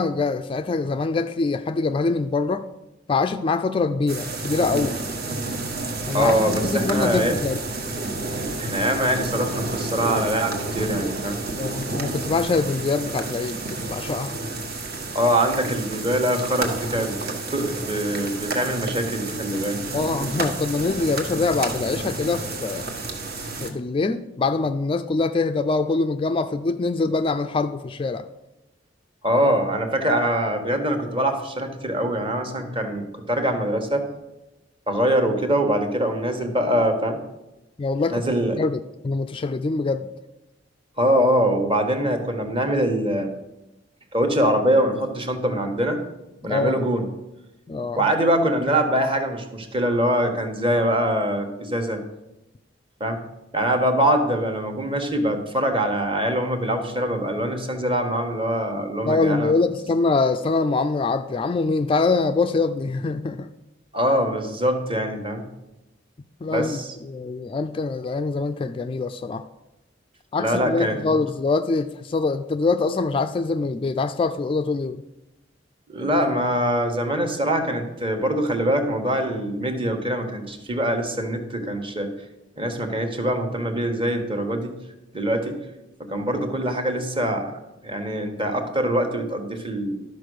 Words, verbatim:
جا- ساعتها زمان جات لي حد جابها لي من بره، فعاشت معايا فتره كبيره كبيره قوي. انا اه بس بالنسبه لنا احنا طفل ساعتها. احنا ياما يعني صرفنا في الصراحة على لعب كتير يعني فاهم. انا كنت بعشق الفيديوهات بتاعت العيد، كنت بعشقها. اه عندك البالة خرز دي كانت بت- ب- بتعمل مشاكل دي خلي بالك. اه كنا ننزل يا باشا بيها بعد العشاء كده في في بالليل، بعد ما الناس كلها تهدى بقى وكله متجمع في البيوت، ننزل بقى نعمل حرب في الشارع. اه انا فاكر انا بجد انا كنت بلعب في الشارع كتير قوي يعني. انا مثلا كان كنت ارجع من المدرسة اغير وكده وبعد كده اقوم نازل بقى فاهم. يا والله كنت نازل. متشرد، كنا متشردين بجد. اه اه وبعدين كنا بنعمل ال- كاوتش العربية ونحط شنطة من عندنا ونعمله اه جون. اه وعادي بقى كنا بنلعب بأي حاجة مش مشكلة، اللي هو كان زي بقى إزازة فاهم. يعني أنا بقى بقعد لما أكون ماشي بتفرج على عيال وهم بيلعبوا في الشارع، ببقى اللي هو نفسي أنزل ألعب معاهم، اللي هو أقول لهم لا، يا جدعان. ولما يقول لك استنى استنى لما عمو يعدي، عمو مين؟ تعالى يا باص يا ابني. اه بالظبط يعني فاهم. لا بس الأيام كان الأيام زمان كانت جميلة الصراحة، عكس لا لا دلوقتي كانت. خالص. دلوقتي تحسها أنت دلوقتي أصلا مش عايز تنزل من البيت، عايز تقعد في الأوضة طول اليوم. لا ما زمان الصراحة كانت برضو خلي بالك موضوع الميديا وكده ما كانش فيه بقى لسه النت، كانش الناس ما كانتش بقى مهتمة بيه زي الدرجة دي دلوقتي. فكان برضو كل حاجة لسه يعني انت اكتر الوقت بتقضيه في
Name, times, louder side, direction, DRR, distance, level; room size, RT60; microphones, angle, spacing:
voice 1, 0.0-2.6 3.1-5.0 6.1-7.6 11.6-14.4 19.9-22.9 23.6-28.3 37.8-38.2 38.6-38.8 39.0-40.1 46.4-46.9 47.7-48.0 59.0-63.5 66.4-69.5 70.3-75.0, left 3 dB, 30° left, 9 dB, 0.3 m, -24 dB
sound 1, 4.1-23.7, right 3 dB, 55° right, 1.4 m, -30 dB
voice 2, 6.1-7.4 8.6-11.4 15.1-17.2 17.5-19.8 29.2-34.1 34.9-37.2 38.1-38.6 41.0-43.3 44.1-46.0 46.4-47.0 47.9-52.0 53.0-53.2 53.5-59.5 63.9-65.4 66.5-66.9 70.4-71.2 75.9-82.1 82.6-84.7 85.1-85.6 86.0-87.5 87.8-90.0, equal, 30° right, 5 dB, 1.3 m, -23 dB
12.0 x 5.3 x 6.4 m, 0.97 s
head